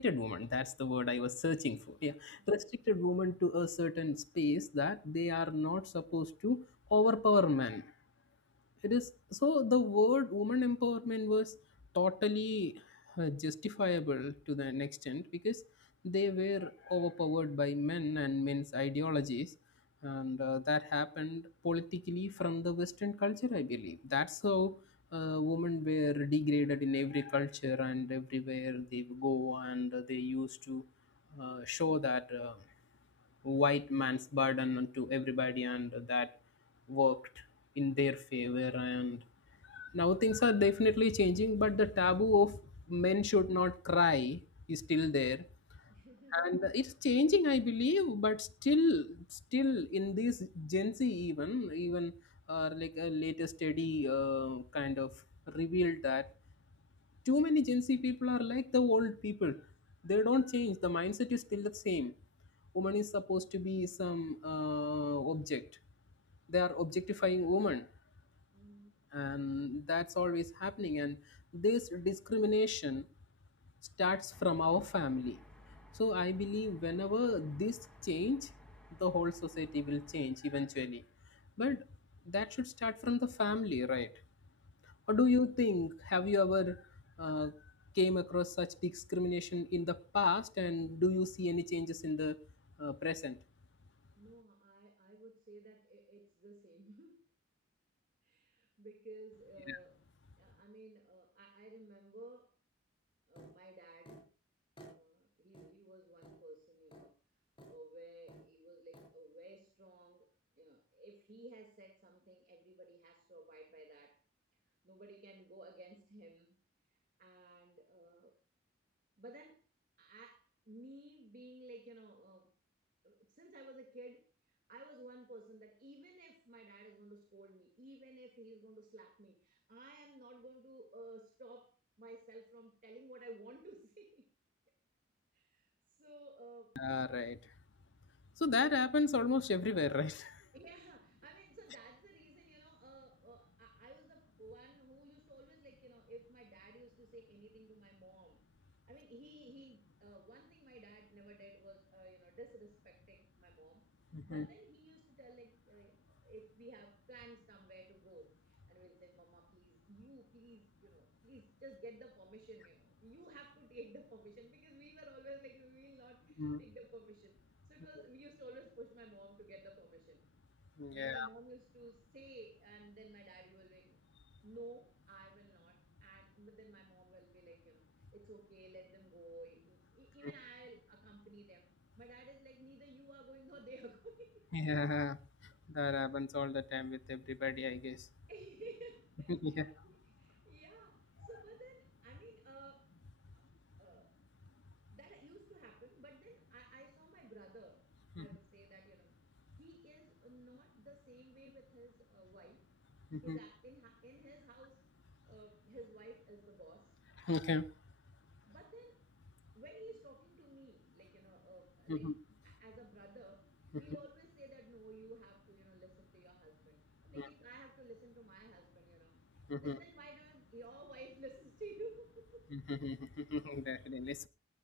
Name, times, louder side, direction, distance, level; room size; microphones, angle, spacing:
voice 1, 0.0-6.6 6.9-7.9 8.8-11.6 11.9-12.7 13.1-15.6 16.0-19.5 20.0-24.8 25.1-30.8 31.3-32.6 33.4-36.3 36.9-37.4 37.8-39.2 39.7-42.6 42.9-44.4 44.7-45.5 46.3-52.1 52.5-55.1 55.5-56.3 57.3-59.6 60.0-62.1 62.7-65.6 66.5-67.9 69.1-71.2 71.5-73.1 74.0-75.4 76.0-77.8 78.0-78.5 79.0-81.0 81.6-81.8 82.3-84.1 85.1-86.8 87.2-87.5 88.0-92.4 92.8-93.4 99.7-99.8 136.8-137.4 138.4-140.4 154.1-154.5 166.4-166.6 170.8-171.3 184.5-185.2 185.7-188.0 189.3-189.7 198.2-198.3 203.1-203.4 207.2-207.7 211.9-212.1 217.2-217.3 219.5-219.8 222.5-224.3, left 3 dB, 70° left, 0.7 m, -33 dB
voice 2, 45.9-46.5 68.5-69.0 94.2-97.3 98.2-100.0 100.4-102.5 103.3-104.2 104.9-107.2 107.7-110.3 110.6-114.2 114.8-116.6 117.2-118.3 119.2-119.6 120.0-122.5 123.0-134.3 135.3-135.7 136.0-136.8 140.5-153.8 154.2-167.3 167.7-170.2 170.9-174.0 174.4-177.8 178.1-181.7 182.0-184.6 185.9-186.0 188.3-192.9 193.3-193.5 193.8-194.1 194.9-197.9 198.2-199.1 199.6-202.6 203.2-204.8 205.3-207.0 208.5-209.0 209.5-212.1 212.4-213.5 213.8-222.8 223.7-223.8, right 2 dB, 45° right, 2.2 m, -56 dB
sound 1, 74.3-80.2, left 1 dB, 5° left, 2.6 m, -59 dB
sound 2, 103.4-103.5 104.0-104.2 104.8-105.0 105.5-105.7 106.2-106.4 106.9-107.0 107.6-107.7 108.3-108.5 108.9-109.1, right 1 dB, 30° left, 7.3 m, -55 dB
18.5 x 17.5 x 2.4 m
head